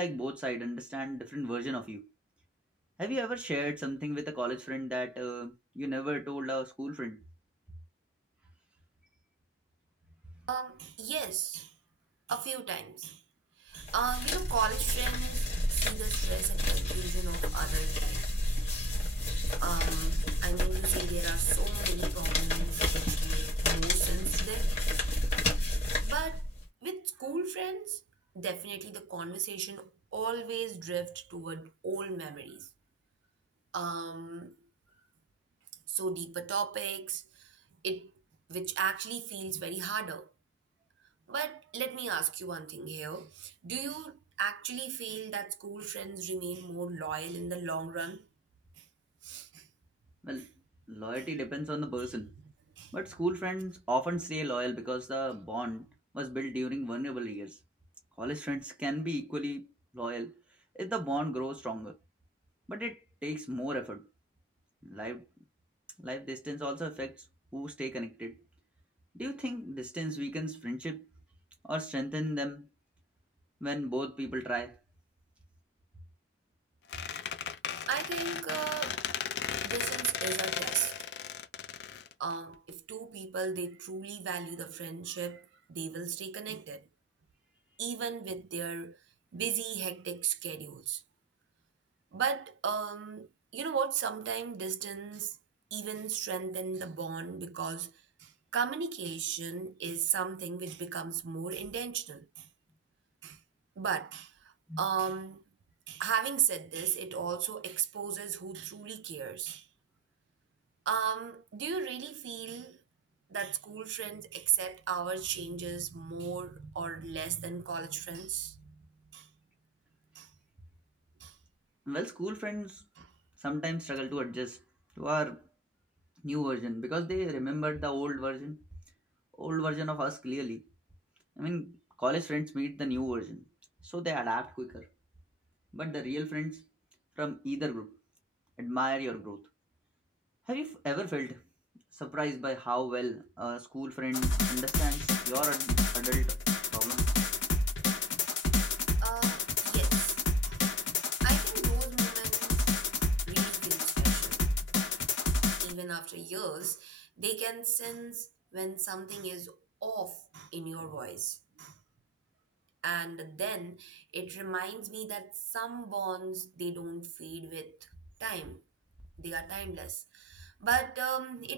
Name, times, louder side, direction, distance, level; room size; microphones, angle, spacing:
voice 1, 0.0-2.1 3.0-7.2 50.2-50.5 50.9-52.3 52.9-55.9 56.1-57.6 58.2-60.3 60.7-62.0 62.7-64.1 64.8-65.3 66.0-67.2 67.5-68.4 69.1-71.1 71.6-72.7 73.6-74.8 104.7-104.8 121.9-122.8 123.4-124.6 125.0-125.4 126.2-128.6 129.4-130.7 131.4-133.5 133.8-134.9 135.7-136.7 137.2-138.0 138.6-139.5 140.5-141.4 141.9-146.4 146.7-147.1, right 1 dB, 5° right, 0.5 m, -35 dB
voice 2, 10.5-11.7 12.3-13.2 13.6-18.3 19.6-24.8 26.0-26.5 26.8-28.0 28.3-32.7 33.7-34.5 35.9-37.6 37.8-38.1 38.5-40.3 41.3-48.3 48.8-48.9 49.2-49.7 51.2-51.3 52.0-52.1 52.8-52.9 77.9-79.1 79.6-80.9 82.2-86.9 87.8-89.0 89.3-91.0 92.1-95.4 95.7-102.5 103.2-103.4 103.8-105.4 105.9-109.7 110.9-112.8 113.3-118.8 119.1-119.3 120.2-120.3 121.2-121.4 123.0-123.1 149.0-150.2 150.4-150.6 151.2-154.4 155.4-158.3 158.5-159.6 159.8-161.8 162.8-167.9 168.2-168.6 169.2-171.5, right 7 dB, 75° right, 0.4 m, -36 dB
sound 1, 13.8-26.6, left 1 dB, 35° left, 0.9 m, -30 dB
Squeak, 76.9-82.7, left 8 dB, 60° left, 0.3 m, -36 dB
sound 2, 144.1-155.7, left 3 dB, 85° left, 0.7 m, -29 dB
2.0 x 2.0 x 3.1 m
head